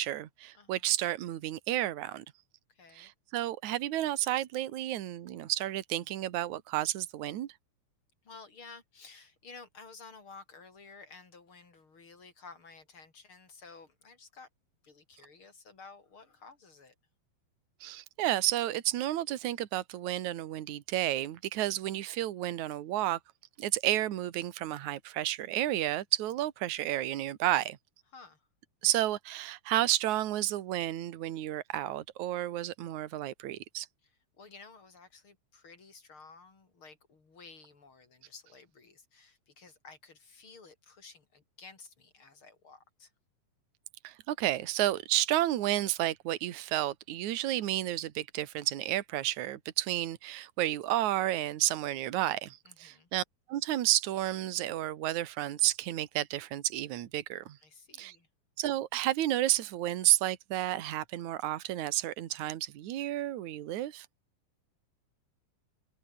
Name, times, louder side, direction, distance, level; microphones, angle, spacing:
voice 1, 0.0-2.2 3.0-7.5 17.8-23.2 23.6-27.8 28.8-33.9 44.0-53.2 53.5-57.6 58.0-58.2 58.6-64.1, right 14 dB, 60° right, 2.6 m, -31 dB
voice 2, 0.5-1.0 2.7-3.1 8.2-14.5 14.8-17.0 21.8-22.0 28.1-28.5 34.0-43.1 52.6-53.1 57.6-58.3, left 4 dB, 35° left, 4.5 m, -53 dB
omnidirectional pair, 4.1 m